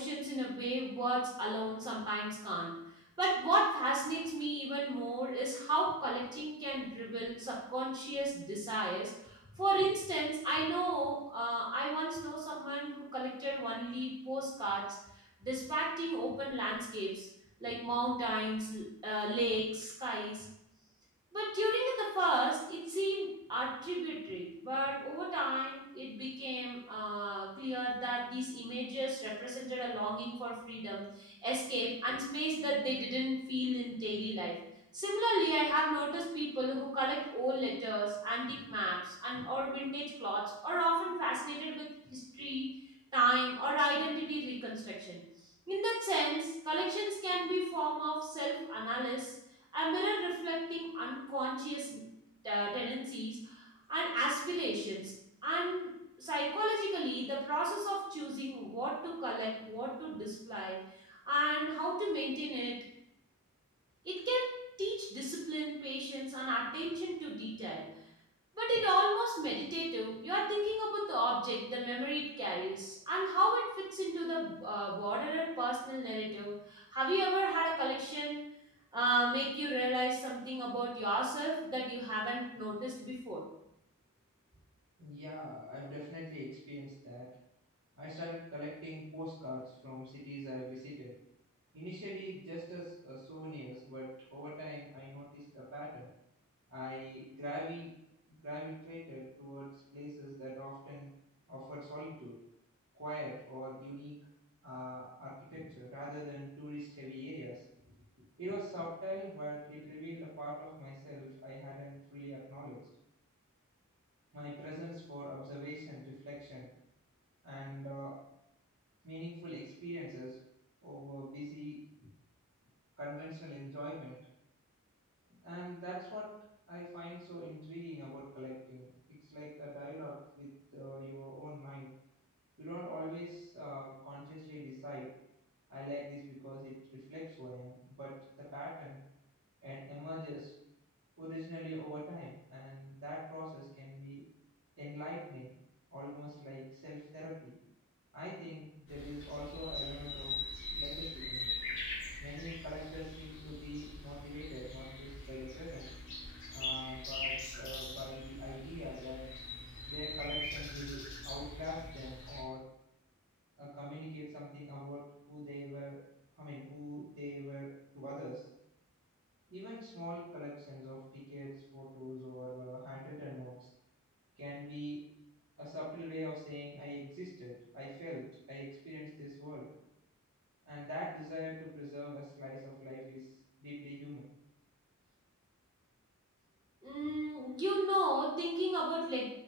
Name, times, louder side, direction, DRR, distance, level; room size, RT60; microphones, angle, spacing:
voice 1, 0.0-2.8 3.2-9.1 9.6-15.0 15.4-17.3 17.6-20.5 21.3-34.6 34.9-42.7 43.1-45.2 45.7-49.3 49.7-52.1 52.4-55.1 55.4-55.9 56.2-60.8 61.1-62.8 64.0-67.9 68.5-78.5 78.9-83.5 186.8-189.2, right 1 dB, 20° right, -5 dB, 1.4 m, -34 dB
voice 2, 85.0-87.3 87.9-91.1 91.7-96.1 96.7-98.0 98.3-101.1 101.5-102.4 102.9-104.2 104.6-107.9 108.4-112.8 114.3-116.7 117.4-118.2 119.0-120.4 120.8-121.8 123.0-124.2 125.4-126.4 126.7-131.9 132.6-135.1 135.7-139.0 139.6-140.5 141.2-144.2 144.8-145.5 145.9-147.6 148.1-150.4 150.7-151.5 152.2-155.9 156.5-159.3 159.8-162.7 163.6-166.0 166.4-168.5 169.5-173.7 174.4-175.1 175.6-179.7 180.6-183.3 183.6-184.3, equal, 65° right, -10 dB, 1.4 m, -44 dB
sound 1, 148.9-162.4, left 3 dB, 60° left, 1.3 m, -42 dB
5.8 x 2.7 x 3.3 m, 0.80 s
head